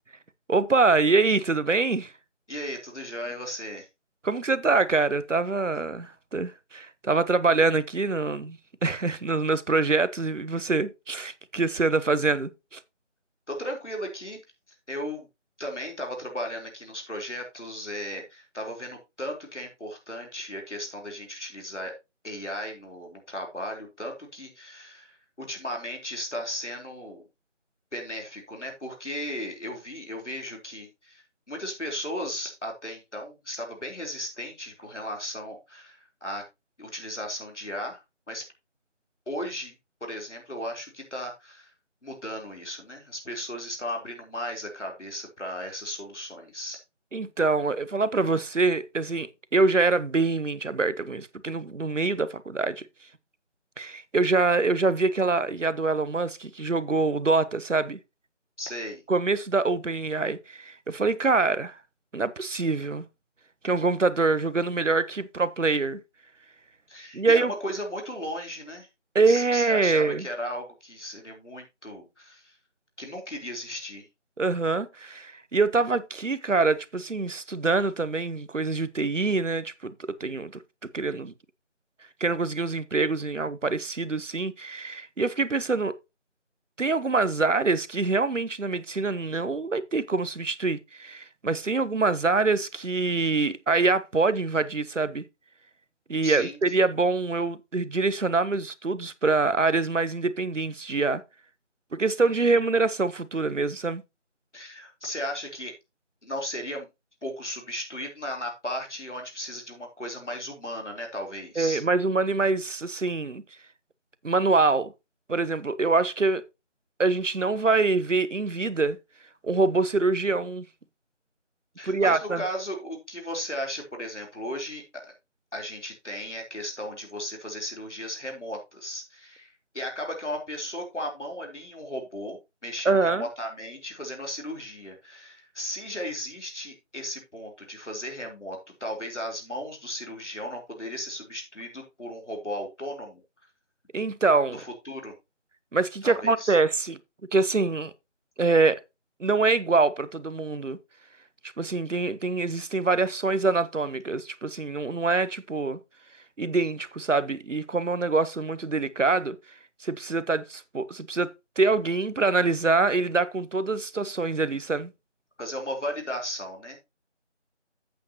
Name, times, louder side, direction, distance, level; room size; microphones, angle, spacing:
voice 1, 0.5-2.1 4.2-12.8 47.1-52.8 53.8-58.0 59.1-61.8 62.1-63.1 63.6-66.0 67.1-67.5 69.1-70.3 74.4-79.9 80.2-80.6 80.9-81.3 82.2-86.0 86.8-95.2 96.1-101.2 101.9-104.0 111.6-113.4 114.2-114.9 115.3-116.4 117.0-119.0 119.4-120.6 121.8-122.4 132.8-133.2 143.9-144.6 145.7-147.0 147.3-147.9 148.4-148.8 149.2-150.8 151.6-155.8 156.4-159.4 159.8-161.3 161.6-164.9, right 3 dB, 90° right, 1.0 m, -25 dB
voice 2, 2.5-3.9 13.5-14.4 14.9-15.3 15.6-21.9 22.2-27.2 27.9-36.4 36.8-38.0 38.3-38.4 39.3-39.7 40.0-41.7 42.0-46.8 58.6-59.0 66.9-68.9 69.3-72.6 73.0-74.1 96.2-96.6 104.5-105.7 106.2-106.9 107.2-111.8 121.8-125.1 125.5-143.2 144.5-145.1 146.0-146.5 165.4-166.8, equal, 75° left, 3.8 m, -36 dB
9.5 x 8.5 x 2.9 m
figure-of-eight pair, 175°, 36 cm